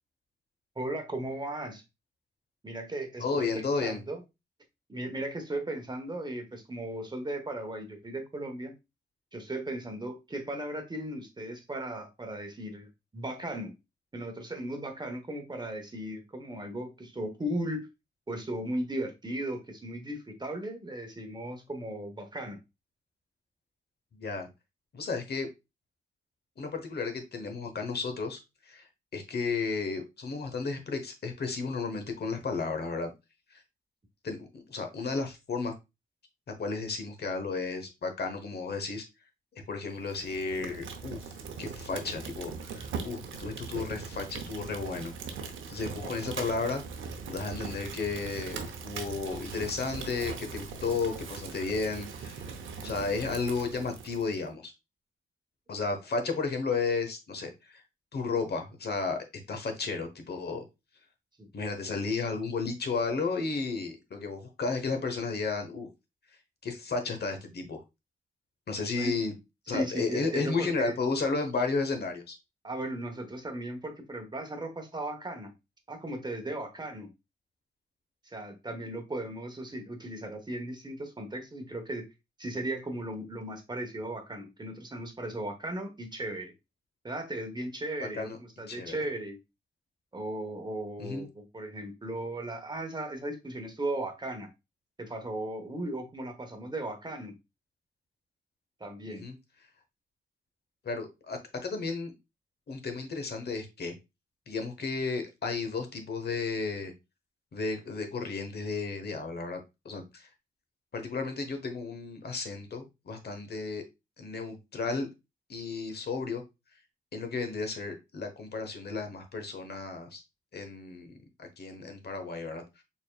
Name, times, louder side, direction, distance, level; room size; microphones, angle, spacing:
voice 1, 0.8-1.8 2.6-4.2 4.9-8.7 9.3-13.7 14.1-17.9 18.3-22.6 61.4-61.5 68.9-69.3 69.7-71.0 72.6-75.5 75.9-77.1 78.2-82.0 82.4-86.5 87.0-89.4 90.1-94.5 95.0-97.4 98.8-99.2, right 1 dB, 20° right, 0.9 m, -36 dB
voice 2, 3.2-4.0 24.1-24.5 24.9-25.5 26.6-28.4 28.7-33.1 33.5-33.6 34.2-35.7 36.6-39.0 39.5-41.2 41.6-45.1 45.7-46.8 47.3-52.5 52.8-54.7 55.7-57.8 58.1-59.2 59.5-60.6 61.5-65.9 66.6-67.8 68.7-69.3 69.7-72.4 88.2-88.4 88.7-89.0 91.0-91.3 99.1-99.4 100.8-102.1 102.7-103.9 104.5-106.9 107.5-110.3 110.9-113.8 114.2-115.1 115.5-116.4 117.1-120.2 120.5-121.1 121.4-122.8, left 4 dB, 55° left, 1.0 m, -33 dB
Fire, 40.0-54.4, right 5 dB, 90° right, 0.7 m, -40 dB
4.2 x 3.5 x 2.3 m
cardioid pair, 75°, 20 cm